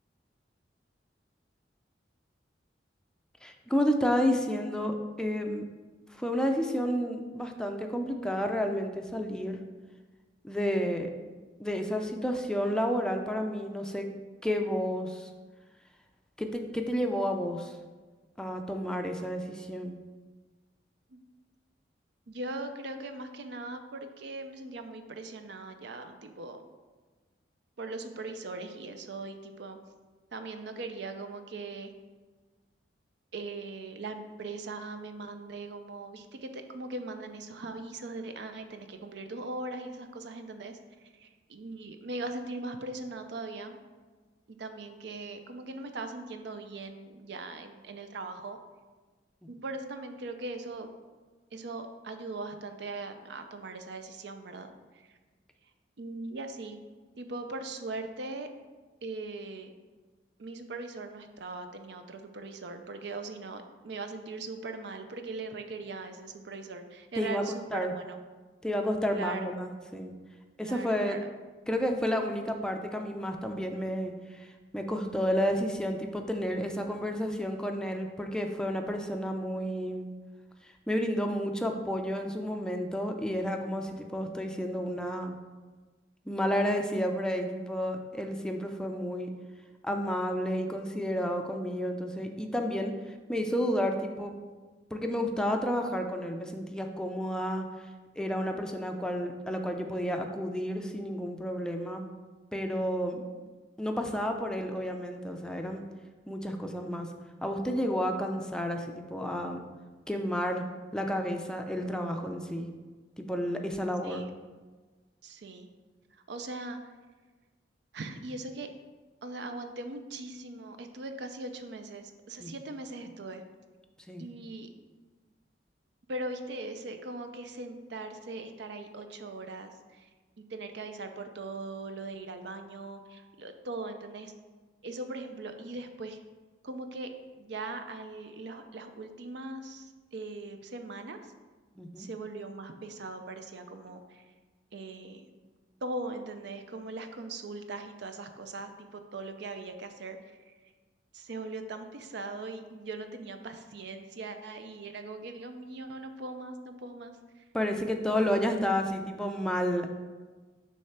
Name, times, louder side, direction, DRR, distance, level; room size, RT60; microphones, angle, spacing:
voice 1, 3.4-5.7 6.1-9.6 10.4-11.1 11.6-14.1 14.4-15.3 16.4-17.7 18.4-20.0 67.2-67.4 67.7-67.9 68.6-70.1 70.6-71.2 71.7-74.5 74.7-80.1 80.9-85.4 86.3-89.3 89.8-93.0 93.3-94.3 94.9-97.6 98.2-102.0 102.5-103.2 103.8-105.8 106.3-107.1 107.4-109.6 110.1-112.7 113.2-114.2 122.4-122.5 124.1-124.3 141.8-142.1 157.5-159.9, equal, 5° left, 4 dB, 0.4 m, -31 dB
voice 2, 22.3-26.6 27.8-29.8 30.3-31.9 33.3-43.8 44.5-48.6 49.5-50.9 51.5-55.1 56.0-56.8 57.2-58.5 59.0-59.7 60.4-68.2 69.1-69.5 70.6-71.3 98.5-98.7 103.1-103.5 114.0-114.3 115.2-115.7 116.3-116.8 117.9-118.7 119.2-123.4 124.2-124.7 126.1-130.1 130.4-134.3 134.8-136.2 136.6-137.1 137.4-141.2 142.0-144.2 144.7-145.2 145.8-150.4 151.1-157.4, right 2 dB, 70° right, 7 dB, 0.5 m, -40 dB
6.3 x 3.2 x 5.7 m, 1.3 s
head